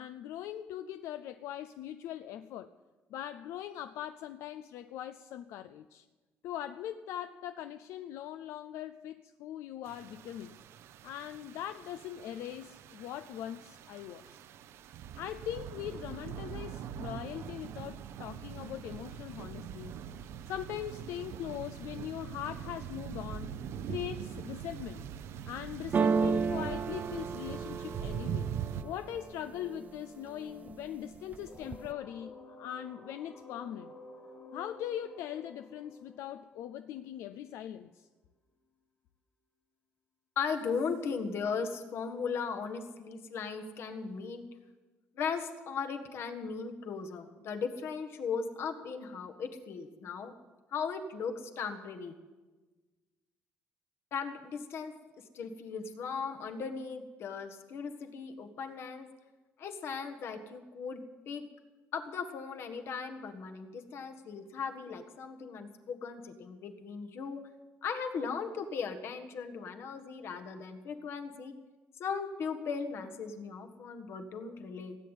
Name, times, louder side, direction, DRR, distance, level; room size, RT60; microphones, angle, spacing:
voice 1, 0.0-2.7 3.1-6.1 6.4-10.6 11.0-14.4 15.2-20.0 20.5-23.6 23.9-25.1 25.4-28.5 28.8-33.9 34.5-38.1, left 11 dB, 85° left, 10 dB, 0.5 m, -41 dB
sound 1, 9.9-28.8, right 8 dB, 75° right, 0.7 m, -42 dB
sound 2, 25.9-29.8 30.3-30.9 31.2-31.9, right 5 dB, 35° right, 0.5 m, -32 dB
sound 3, 31.5-37.2, left 2 dB, 50° left, 4.3 m, -51 dB
voice 2, 40.3-44.4 45.1-50.3 50.7-52.1 54.1-54.9 55.3-59.1 59.6-61.0 61.2-61.4 61.9-67.4 67.8-71.5 72.0-75.0, left 5 dB, 65° left, 6 dB, 1.6 m, -37 dB
17.5 x 8.2 x 9.1 m, 1.3 s
cardioid pair, 120°, 5 cm